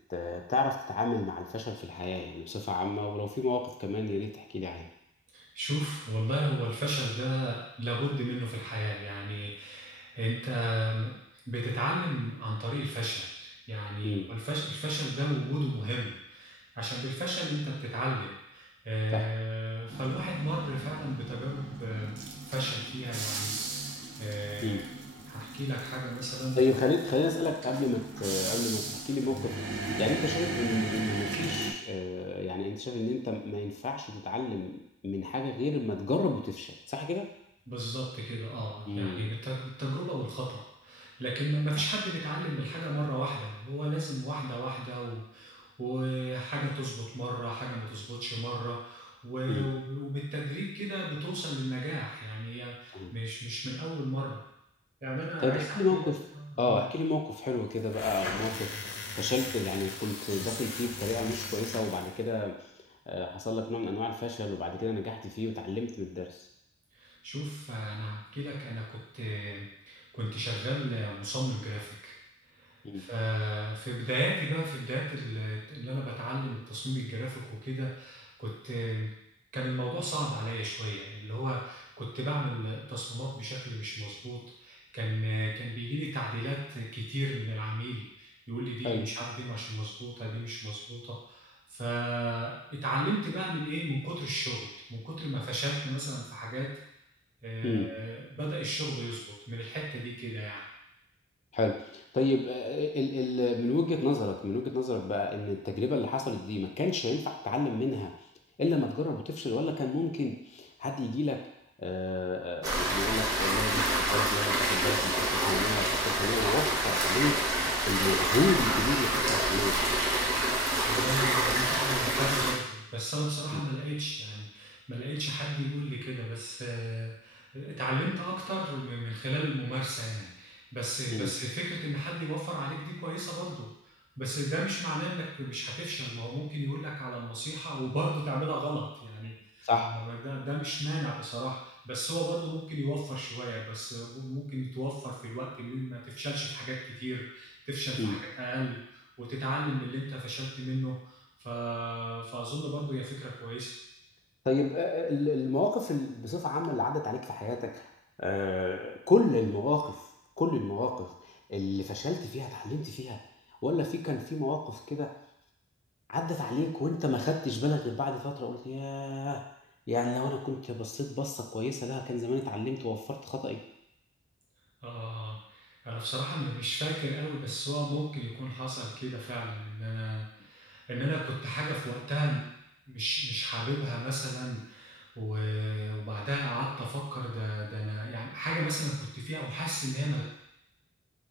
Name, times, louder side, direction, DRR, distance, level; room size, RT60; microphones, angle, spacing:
voice 1, 0.1-4.9 14.0-14.3 19.1-19.3 24.6-24.8 26.6-34.8 35.0-37.3 38.9-39.3 49.5-49.7 52.9-53.1 55.4-56.2 56.6-62.5 63.1-66.4 72.8-73.0 88.8-89.0 97.6-97.9 101.5-108.1 108.6-111.4 111.8-119.8 123.5-123.6 131.1-131.3 139.6-139.9 148.0-148.2 154.5-157.9 158.2-160.0 160.4-163.2 163.6-165.1 166.1-169.4 169.9-173.6, left 3 dB, 35° left, 4 dB, 0.4 m, -31 dB
voice 2, 5.3-11.2 11.5-22.2 22.5-23.5 23.8-24.8 25.3-26.6 37.7-54.4 55.0-56.9 67.0-72.1 72.6-79.1 79.5-96.7 97.4-100.6 120.8-139.7 139.9-151.2 151.4-153.7 174.8-182.5 182.9-190.2, equal, 45° right, -3 dB, 1.2 m, -34 dB
sound 1, 19.9-31.7, right 3 dB, 75° right, 0.5 m, -37 dB
sound 2, 57.8-62.2, left 3 dB, 80° left, 0.6 m, -38 dB
sound 3, 112.6-122.5, right 1 dB, 20° right, 0.6 m, -28 dB
4.0 x 3.2 x 3.5 m, 0.77 s
head